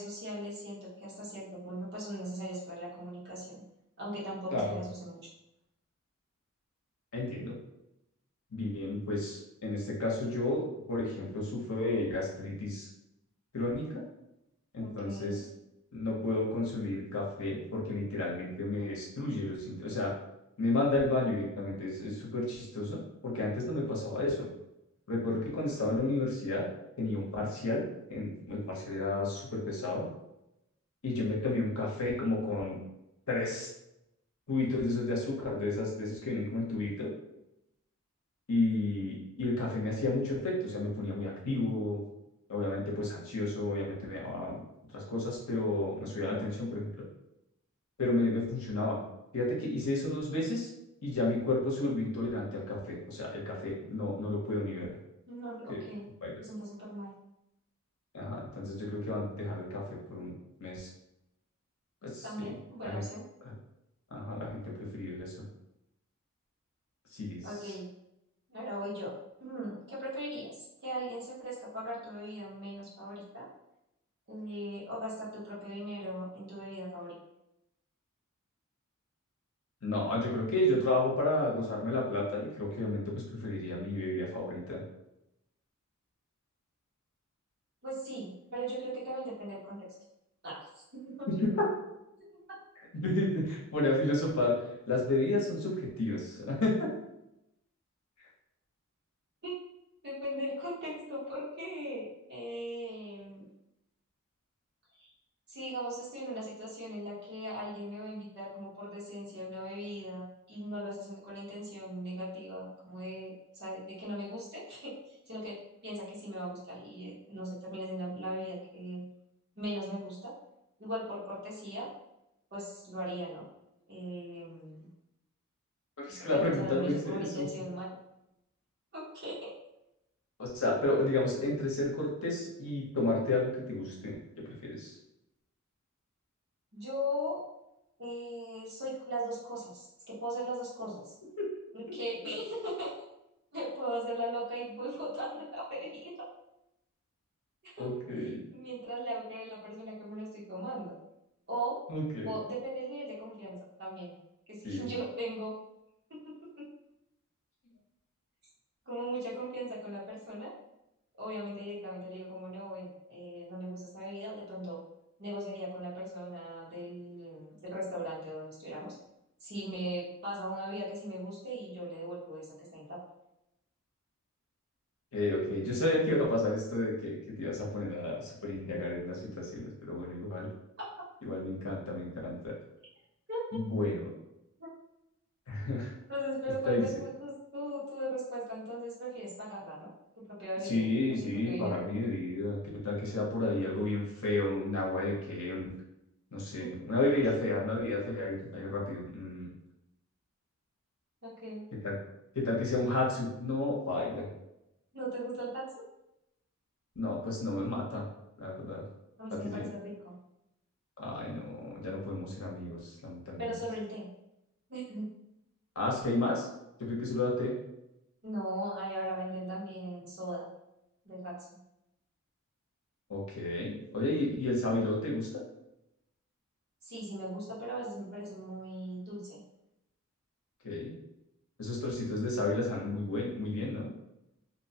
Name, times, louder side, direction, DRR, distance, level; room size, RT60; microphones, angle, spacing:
voice 1, 0.0-3.6 4.0-5.2 14.8-15.5 46.2-46.5 55.3-56.1 56.4-57.1 62.2-63.3 67.4-67.9 68.5-69.1 69.4-73.5 74.3-77.1 87.8-89.8 90.4-91.3 92.2-92.6 99.4-99.5 100.0-103.5 105.0-105.1 105.5-115.0 115.3-119.0 119.6-120.3 120.8-121.9 122.5-123.4 123.9-124.9 126.1-127.9 128.9-129.5 136.7-137.4 138.0-141.1 141.7-142.9 143.5-146.1 147.6-148.0 148.5-150.9 151.5-151.8 152.2-154.1 154.5-155.5 156.1-156.7 158.9-160.5 161.1-164.8 165.2-168.9 169.4-173.0 180.8-180.9 183.3-183.6 184.6-184.7 186.1-189.9 190.2-190.8 191.1-191.8 196.6-196.8 201.2-201.7 204.9-205.8 209.2-210.1 213.4-214.1 214.7-215.1 218.2-220.5 221.0-221.4 226.8-229.4, equal, 50° right, -7 dB, 1.0 m, -39 dB
voice 2, 7.1-7.6 8.5-12.9 13.5-14.0 14.7-15.4 15.9-20.1 20.6-24.5 25.1-26.6 27.0-27.8 28.1-30.1 31.0-32.8 33.3-33.7 34.5-37.1 38.5-42.0 42.5-44.6 44.9-46.9 48.0-49.0 49.3-50.7 51.0-54.9 55.7-55.8 56.2-56.3 58.1-60.4 60.6-60.9 62.0-62.5 62.8-63.0 63.4-63.5 64.1-65.4 67.1-67.5 79.8-84.8 91.4-91.7 92.9-94.5 94.9-96.9 126.0-127.5 130.4-134.2 134.5-134.9 141.4-141.5 141.9-142.0 142.2-142.4 147.8-148.4 151.9-152.3 154.6-154.8 175.1-180.5 181.2-182.5 183.5-184.1 185.5-185.9 186.7-186.8 190.7-192.6 192.8-195.7 196.3-199.5 201.8-201.9 202.3-204.3 207.0-208.0 208.4-208.8 209.3-209.7 211.0-213.5 215.8-216.5 216.8-217.5 223.1-225.4 230.6-230.9 231.6-233.9, left 2 dB, 75° left, -3 dB, 0.8 m, -32 dB
2.6 x 2.1 x 2.7 m, 0.84 s
head